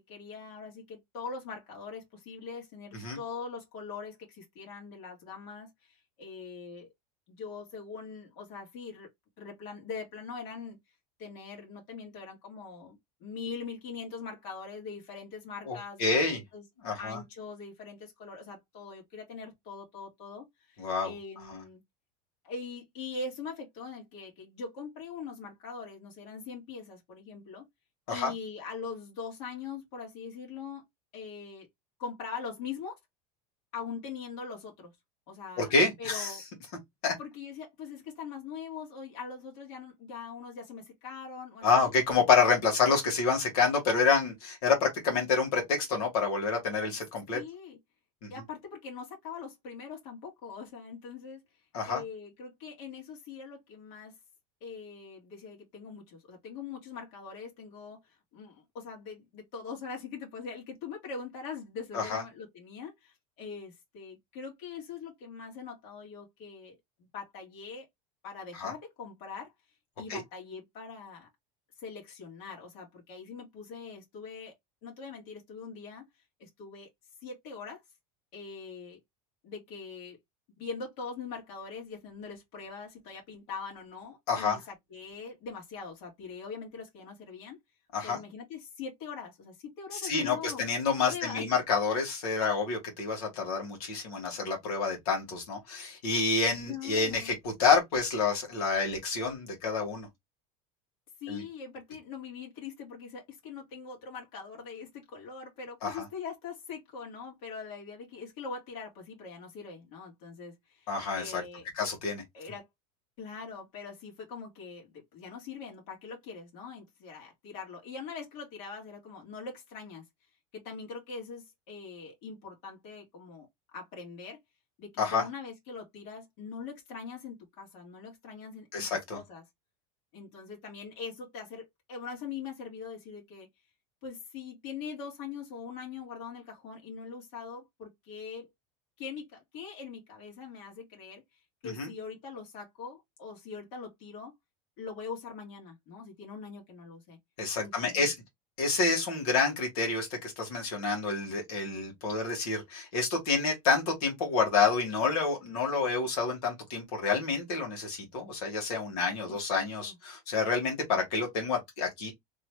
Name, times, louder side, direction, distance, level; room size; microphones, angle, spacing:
voice 1, 0.0-6.9 7.3-9.1 9.4-10.8 11.2-16.6 17.0-21.8 22.4-27.6 28.1-30.8 31.1-31.7 32.0-32.9 33.7-34.9 35.3-35.7 36.0-36.4 37.2-41.9 47.3-47.8 48.3-51.4 51.8-54.1 54.6-58.0 58.3-67.9 68.2-69.5 70.0-71.3 71.8-74.5 74.8-76.0 76.4-76.9 77.2-77.8 78.3-79.0 79.4-80.2 80.6-87.6 88.0-90.6 91.0-91.5 96.7-97.3 101.2-111.6 112.3-112.6 113.2-120.0 120.5-123.5 123.7-124.4 124.8-129.4 130.1-133.5 134.0-138.5 139.0-141.2 141.6-144.3 144.8-147.2 147.6-148.1 159.3-160.0, left 5 dB, 60° left, 1.5 m, -42 dB
voice 2, 15.7-16.4 16.8-17.2 20.8-21.1 21.5-21.6 28.1-28.3 35.6-36.4 37.0-37.1 41.6-47.4 48.2-48.3 51.7-52.0 61.9-62.2 68.5-68.7 70.1-70.2 84.3-84.6 87.9-88.2 89.9-100.1 101.3-101.4 105.8-106.0 110.9-111.4 111.7-112.2 125.0-125.2 128.7-129.2 141.6-141.9 147.4-148.1 148.6-162.1, left 4 dB, 85° left, 1.6 m, -28 dB
3.0 x 2.2 x 3.1 m
supercardioid pair, 160°, 19 cm